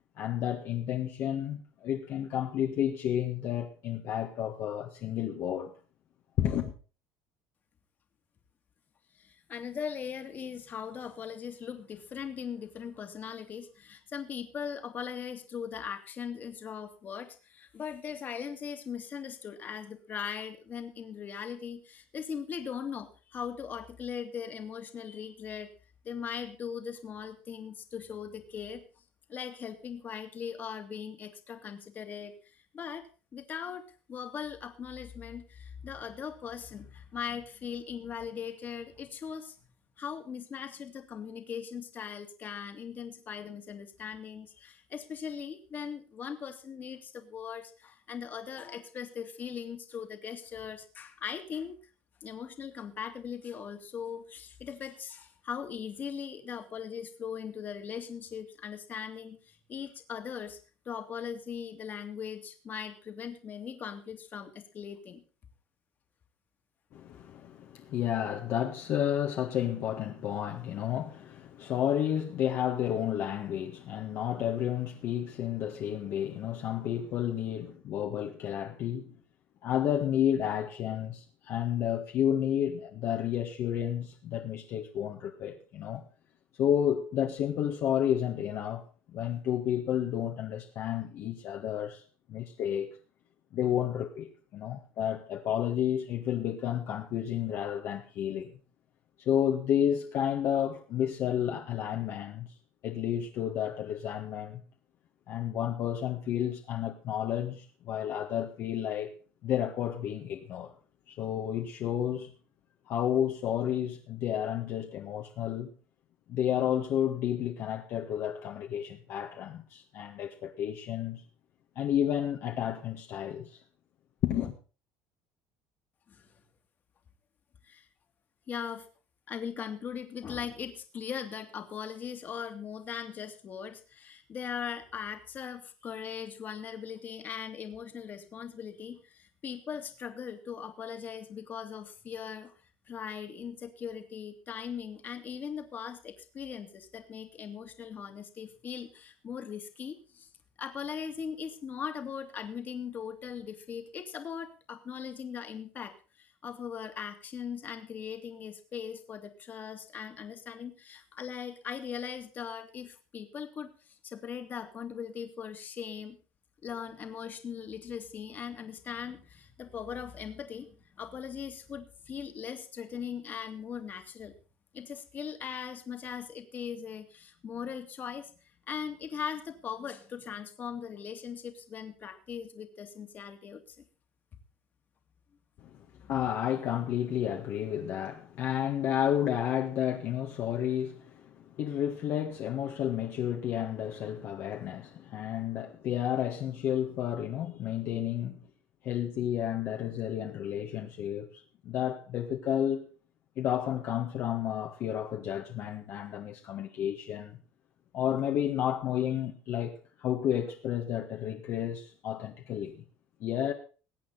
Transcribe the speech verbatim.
and that intention it can completely change that impact of a single word. Another layer is how the apologies look different in different personalities. Some people apologize through the actions instead of words, but their silence is misunderstood as the pride when in reality they simply don't know how to articulate their emotional regret. They might do the small things to show the care, like helping quietly or being extra considerate, but without verbal acknowledgement the other person might feel invalidated. It shows how mismatched the communication styles can intensify the misunderstandings, especially when one person needs the words and the other express their feelings through the gestures. I think emotional compatibility also it affects how easily the apologies flow into the relationships. Understanding each other's to apology the language might prevent many conflicts from escalating. Yeah, that's uh, such an important point. You know, stories they have their own language, and not everyone speaks in the same way. You know, some people need verbal clarity, other need actions, and a few need the reassurance that mistakes won't repeat. You know, so that simple sorry isn't enough. When two people don't understand each other's mistakes, they won't repeat. You know that apologies it will become confusing rather than healing. So these kind of misalignments it leads to that resignment, and one person feels unacknowledged while other feel like their efforts being ignored. So it shows how sorries they aren't just emotional, they are also deeply connected to that communication patterns and expectations and even attachment styles. Yeah, f- I will conclude it with like it's clear that apologies are more than just words. They are acts of courage, vulnerability, and emotional responsibility. People struggle to apologize because of fear, pride, insecurity, timing, and even the past experiences that make emotional honesty feel more risky. Apologizing is not about admitting total defeat, it's about acknowledging the impact of our actions and creating a space for the trust and understanding. Like I realized that if people could separate the accountability for shame, learn emotional literacy, and understand the power of empathy, apologies would feel less threatening and more natural. It's a skill as much as it is a moral choice, and it has the power to transform the relationships when practiced with the sincerity, I would say. Uh, I completely agree with that. And I would add that, you know, sorries, it reflects emotional maturity and self awareness. And they are essential for, you know, maintaining healthy and resilient relationships. That difficult, it often comes from uh, fear of a judgment and a miscommunication, or maybe not knowing like how to express that regrets authentically. Yet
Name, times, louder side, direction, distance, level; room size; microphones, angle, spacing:
voice 1, 0.2-5.7 6.4-6.7 66.9-79.2 79.6-86.0 86.6-88.8 89.1-92.0 92.3-92.9 93.5-98.5 99.2-102.5 102.8-104.6 105.3-109.1 109.4-110.7 111.1-112.3 112.9-115.7 116.3-121.2 121.7-123.6 124.2-124.5 185.6-185.8 186.1-198.5 198.8-201.3 201.6-202.9 203.4-207.4 207.9-212.8 213.2-213.5, left 10 dB, 55° left, 1.7 m, -31 dB
voice 2, 9.1-25.7 26.0-28.8 29.3-39.6 40.0-51.8 52.2-60.6 60.9-65.2 126.1-126.3 127.6-127.9 128.5-128.9 129.3-142.5 142.9-150.3 150.6-166.2 166.6-174.3 174.7-178.3 178.7-183.8, left 7 dB, 35° left, 2.3 m, -40 dB
21.5 x 8.6 x 4.1 m
cardioid pair, 125°, 5 cm